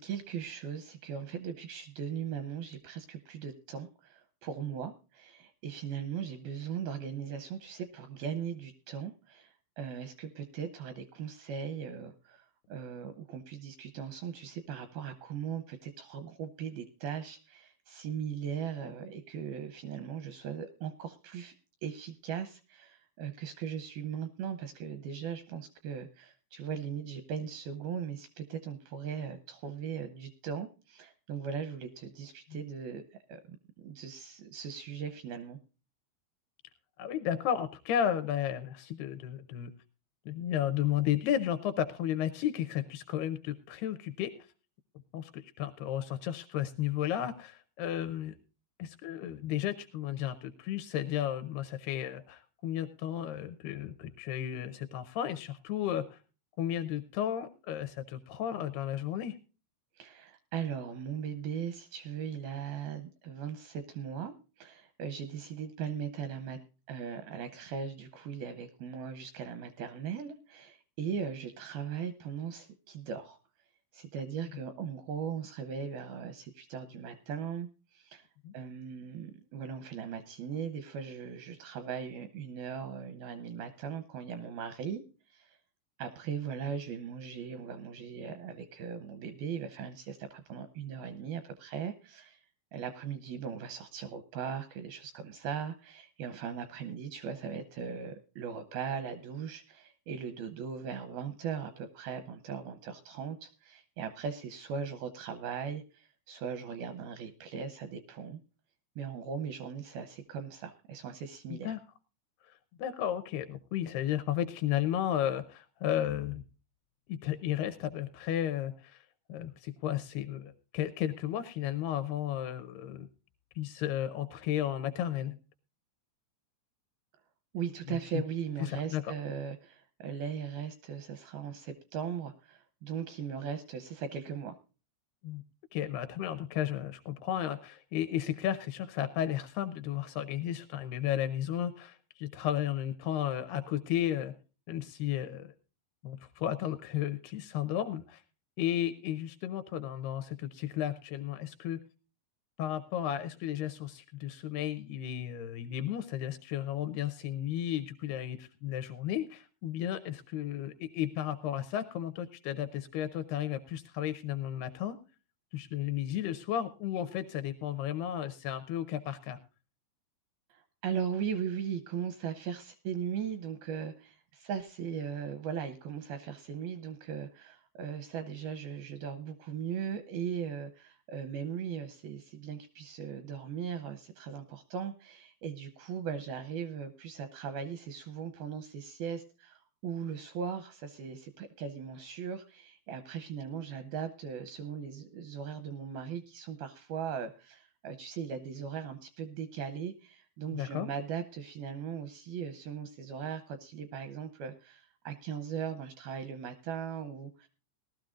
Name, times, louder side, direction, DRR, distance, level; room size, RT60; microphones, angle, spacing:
voice 1, 0.0-21.5 21.8-35.6 60.0-66.6 66.9-73.4 73.9-78.3 78.5-85.0 85.3-85.6 86.0-108.4 109.0-111.8 127.5-134.6 170.5-207.5, right 7 dB, 80° right, 9 dB, 2.2 m, -39 dB
voice 2, 37.0-39.7 40.3-44.3 45.1-48.3 48.8-56.2 56.6-59.4 78.4-78.5 111.5-111.8 112.4-112.5 112.8-116.4 117.1-119.0 119.3-123.1 123.6-125.3 127.9-128.2 128.6-129.0 135.2-135.4 135.7-144.3 144.7-145.5 146.0-148.2 148.6-151.8 152.6-165.0 165.5-169.4 200.5-200.9, left 11 dB, 80° left, 10 dB, 2.4 m, -33 dB
19.5 x 12.5 x 2.4 m, 0.33 s
omnidirectional pair, 5.2 m